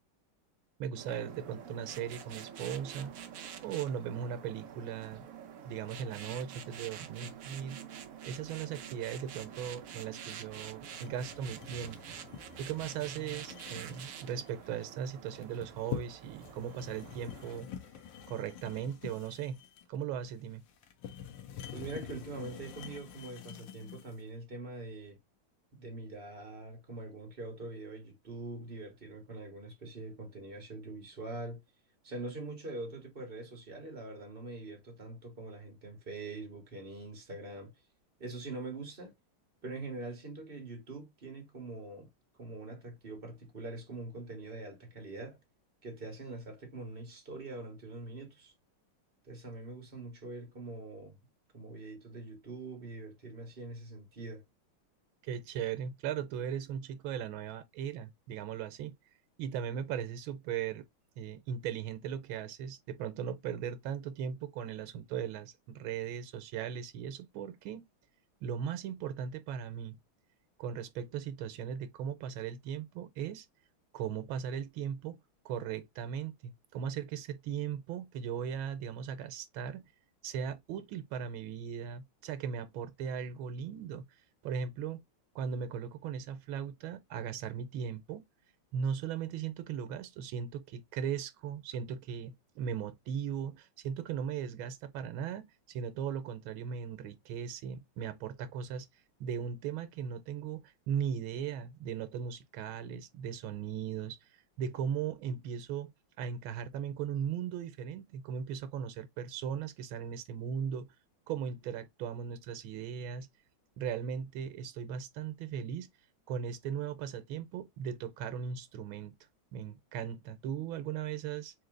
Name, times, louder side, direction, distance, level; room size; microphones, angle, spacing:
voice 1, 0.8-3.1 3.6-5.3 5.6-7.8 8.3-12.2 12.6-17.7 18.3-19.6 19.9-20.6 55.2-58.9 59.4-60.8 61.2-67.8 68.4-70.0 70.6-73.4 73.9-75.2 75.4-79.8 80.2-84.1 84.4-85.0 85.3-88.2 88.7-98.9 99.2-104.2 104.6-105.9 106.2-110.9 111.3-113.3 113.8-115.9 116.3-119.1 119.5-121.5, right 8 dB, 85° right, 1.5 m, -38 dB
sound 1, 1.0-17.6, right 8 dB, 65° right, 0.8 m, -47 dB
sound 2, 10.9-24.2, left 9 dB, 70° left, 1.4 m, -46 dB
voice 2, 21.7-25.2 25.7-31.6 32.0-37.7 38.2-39.1 39.6-42.1 42.4-45.4 45.8-48.5 49.2-51.2 51.5-54.4, right 2 dB, 30° right, 1.4 m, -43 dB
3.9 x 2.9 x 3.7 m
omnidirectional pair, 2.2 m